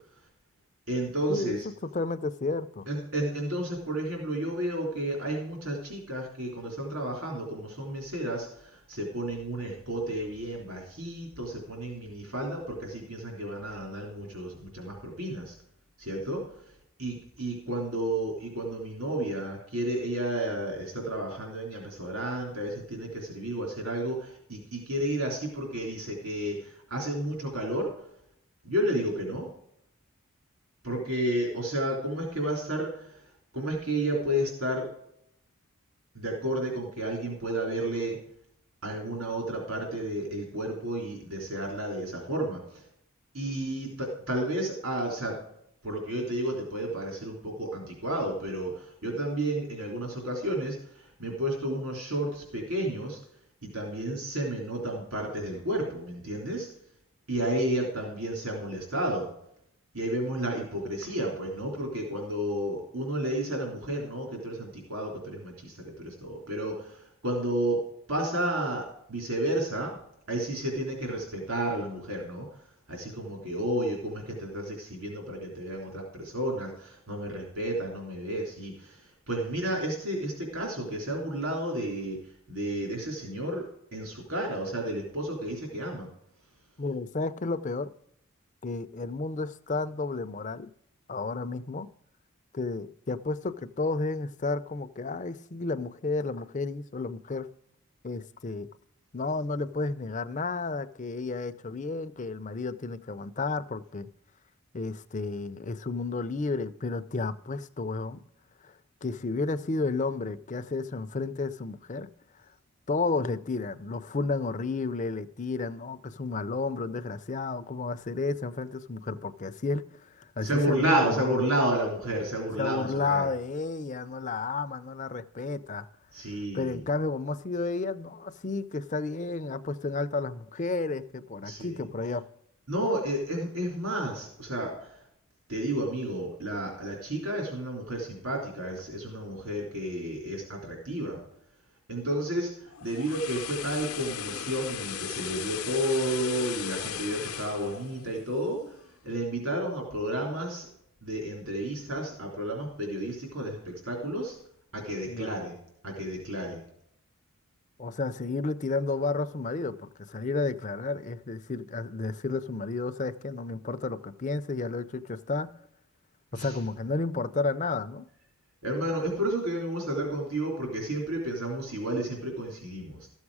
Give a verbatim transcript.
Sí, eso es Entonces, totalmente cierto. en- en- entonces, por ejemplo, yo veo que hay muchas chicas que cuando están trabajando, como son meseras, se ponen un escote bien bajito, se ponen minifalda porque así piensan que van a ganar muchos, muchas más propinas, ¿cierto? Y, y cuando, y cuando mi novia quiere, ella está trabajando en el restaurante, a veces tiene que servir o hacer algo y, y quiere ir así porque dice que hace mucho calor, yo le digo que no, porque, o sea, ¿cómo es que va a estar, cómo es que ella puede estar de acorde con que alguien pueda verle alguna otra parte del cuerpo y desearla de esa forma? Y ta- tal vez, ah, o sea, por lo que yo te digo, te puede parecer un poco anticuado, pero yo también en algunas ocasiones me he puesto unos shorts pequeños y también se me notan partes del cuerpo, ¿me entiendes? Y a ella también se ha molestado. Y ahí vemos la hipocresía, pues, ¿no? Porque cuando uno le dice a la mujer, ¿no? Que tú eres anticuado, que tú eres machista, que tú eres todo. Pero cuando pasa viceversa, ahí sí se tiene que respetar a la mujer, ¿no? Así como que, oye, ¿cómo es que te estás exhibiendo para que te vean otras personas? No me respetas, no me ves. Y pues mira este, este caso que se ha burlado de, de, de ese señor en su cara, o sea, del esposo que dice que ama. Mire, ¿sabes qué es lo peor? Que el mundo es tan doble moral ahora mismo que te apuesto que todos deben estar como que, ay, sí, la mujer, la mujer hizo, la mujer, este, no, no le puedes negar nada, que ella ha hecho bien, que el marido tiene que aguantar porque, este, es un mundo libre, pero te apuesto, weón, que si hubiera sido el hombre que hace eso enfrente de su mujer, todos le tiran, lo fundan horrible, le tiran, no, que es un mal hombre, un desgraciado, ¿cómo va a hacer eso enfrente de su mujer? Porque así él, Se ha así se burla burlado, se ha de ella, burlado de la mujer, se ha se ha burlado en su burlado cara. de ella, no la ama, no la respeta. Pero en Sí, cambio, como ha sido ella, no, sí, que está bien, ha puesto en alto a las mujeres, que por aquí, que sí. por allá. No, e- es, es más, o sea, te digo, amigo, la, la chica es una mujer simpática, es, es una mujer que es atractiva. Entonces, debido a que fue tal conmoción en que se le dio todo y la gente vio que estaba bonita y todo, le invitaron a programas de entrevistas, a programas periodísticos de espectáculos, a que Ya. declare, a que declare. O sea, seguirle tirando barro a su marido, porque salir a declarar es decir, a- decirle a su marido, ¿sabes qué? No me importa lo que pienses, ya lo hecho, hecho está. O sea, como que no le importara nada, ¿no? Hermano, es por eso que a mí me gusta hablar contigo, porque siempre pensamos igual y siempre coincidimos.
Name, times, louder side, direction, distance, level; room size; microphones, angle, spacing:
voice 1, 0.9-1.7 2.9-15.5 16.0-16.4 17.0-27.9 28.6-29.5 30.8-33.2 33.5-34.9 36.1-38.2 38.8-42.8 43.3-45.4 45.8-53.2 53.6-56.7 57.3-59.3 59.9-67.8 68.1-69.9 70.3-72.5 72.9-82.2 82.5-86.1 120.4-123.3 126.1-126.8 131.4-131.9 132.7-134.9 135.5-141.2 141.9-148.6 149.0-150.6 151.0-154.4 154.7-155.5 155.8-156.6 166.3-166.6 168.6-173.1, right 1 dB, 75° right, 3.4 m, -31 dB
voice 2, 1.9-2.9 86.8-87.9 88.6-90.7 91.1-91.9 92.5-97.5 98.0-98.7 99.1-104.1 104.7-108.2 108.6-108.7 109.0-112.1 112.9-119.8 120.2-121.4 122.6-125.9 126.3-132.3 155.1-155.3 157.8-165.5 166.3-168.1, left 3 dB, 35° left, 0.5 m, -32 dB
Dyson Hand Dryer short, 142.7-148.9 149.2-149.4, left 8 dB, 80° left, 0.7 m, -37 dB
14.0 x 7.3 x 4.8 m
head